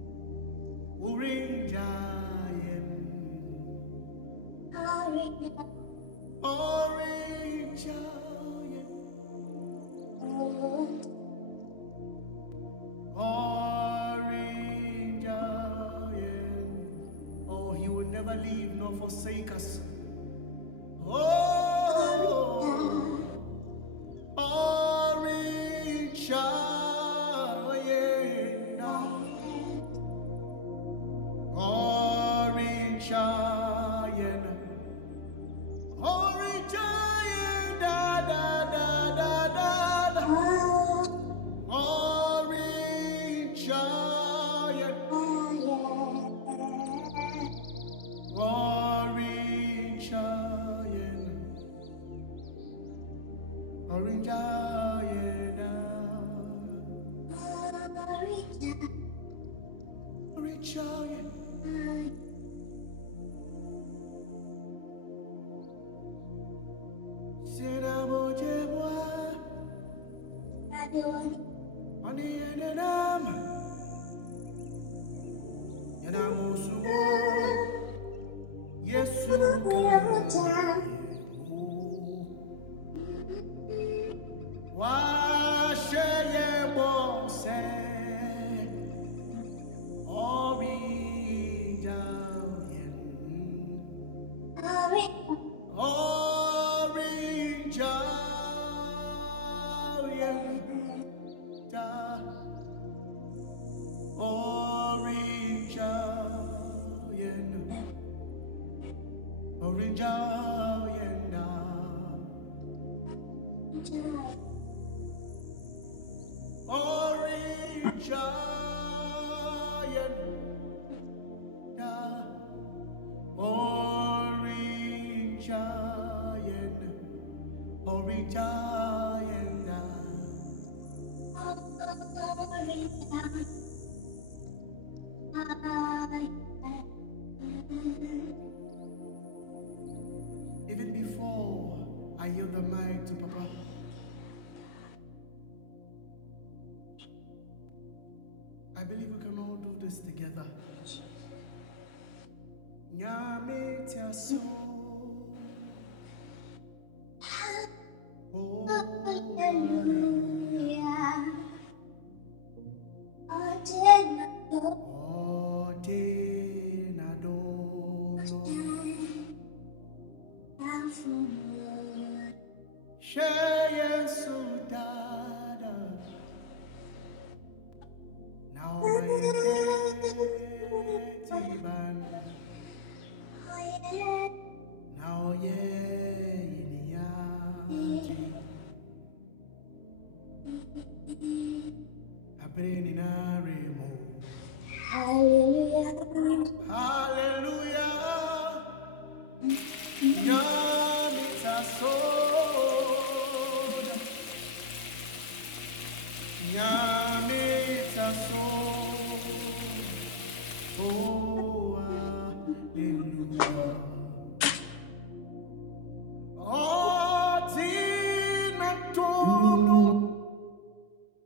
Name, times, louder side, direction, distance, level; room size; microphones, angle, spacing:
voice 1, 1.0-1.5 1.7-1.8 6.4-6.9 13.2-14.5 14.8-14.9 15.3-15.4 17.8-17.9 18.5-18.6 21.1-22.6 24.4-26.0 26.3-28.5 31.6-34.3 36.0-36.5 36.7-40.1 41.7-44.9 48.4-49.8 50.1-50.3 53.9-55.0 67.6-69.1 72.2-72.3 72.6-73.3 76.1-76.6 76.9-77.4 78.9-79.6 84.8-87.2 87.5-87.8 90.2-90.6 90.9-91.0 91.2-91.5 95.8-98.6 99.7-100.4 104.2-106.0 109.6-110.8 116.7-117.1 118.1-118.5 119.4-120.1 123.4-124.9 125.5-125.6 127.9-128.0 128.3-129.1 140.9-141.3 153.5-153.6 165.9-166.3 173.2-174.0 185.2-186.1 192.6-192.7 193.0-193.2 196.7-198.5 200.2-203.7 206.5-208.8 210.8-211.7 216.5-219.8, left 3 dB, 35° left, 1.0 m, -29 dB
voice 2, 4.7-5.5 10.2-11.0 22.0-22.3 22.6-23.4 28.9-29.8 40.2-41.1 45.1-47.5 57.3-58.7 61.6-62.1 70.7-71.4 76.1-76.4 76.8-77.9 78.9-79.0 79.3-80.9 82.9-83.4 83.7-84.1 89.3-89.4 94.6-95.4 100.2-101.0 107.7-107.9 108.8-108.9 113.7-114.3 117.8-117.9 120.9-121.0 131.4-133.5 135.3-136.3 136.6-136.8 137.4-138.3 143.3-144.1 144.8-144.9 150.7-151.4 151.8-151.9 154.3-154.6 157.2-157.7 158.7-161.6 163.3-164.8 168.2-169.3 170.6-172.3 176.1-177.3 178.8-181.0 181.3-181.6 182.0-184.3 187.7-188.5 190.5-191.7 194.2-196.5 199.4-199.6 200.0-200.4 211.9-212.1 212.5-213.8 214.4-214.6, left 11 dB, 75° left, 2.4 m, -31 dB
Frying (food), 199.5-211.1, left 6 dB, 50° left, 2.3 m, -41 dB
voice 3, 219.2-219.9, right 7 dB, 75° right, 1.1 m, -22 dB
25.5 x 25.0 x 7.6 m
omnidirectional pair, 3.8 m